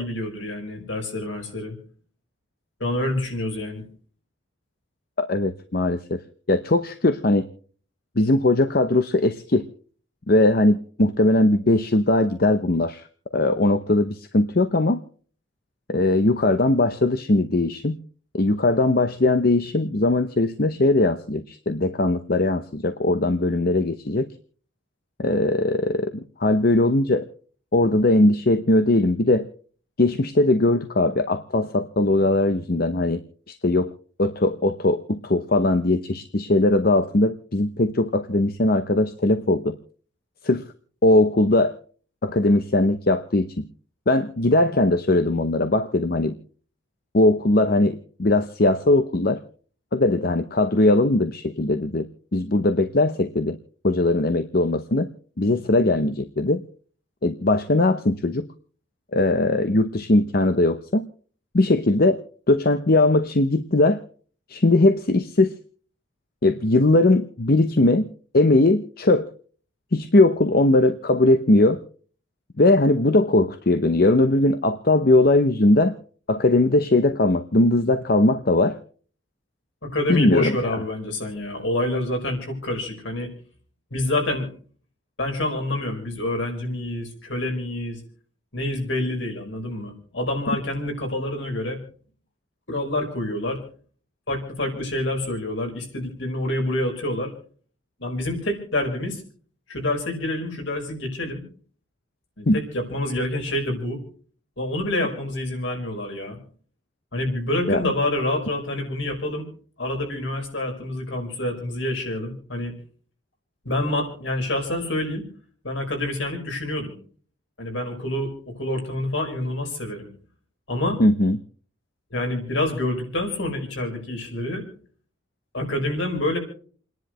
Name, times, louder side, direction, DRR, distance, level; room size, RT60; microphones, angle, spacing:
voice 1, 0.0-1.8 2.8-3.8 79.8-83.3 83.9-84.5 85.2-88.0 88.5-91.8 92.7-93.6 94.3-97.3 98.0-99.2 99.7-101.4 102.4-104.0 104.6-106.4 107.1-109.5 109.8-112.7 113.7-115.2 115.6-116.9 117.6-120.1 120.7-121.0 122.1-124.7 125.5-126.4, left 1 dB, 65° left, 3 dB, 5.3 m, -27 dB
voice 2, 5.2-6.2 6.5-7.5 8.2-9.7 10.3-13.1 13.3-15.0 15.9-18.0 18.3-24.3 25.2-27.3 27.7-29.5 30.0-33.2 33.5-33.9 34.2-39.8 40.4-40.6 41.0-41.7 42.2-43.7 44.1-46.4 47.1-49.4 49.9-53.6 53.8-55.1 55.4-56.6 57.2-58.5 59.1-61.1 61.5-62.2 62.5-64.0 64.5-65.5 66.4-68.1 68.3-69.3 69.9-71.8 72.6-76.0 76.3-78.8 80.1-80.8 102.5-102.6 107.7-107.8 121.0-121.4, left 2 dB, 50° left, 10 dB, 0.8 m, -20 dB
29.5 x 10.5 x 3.2 m, 0.43 s
head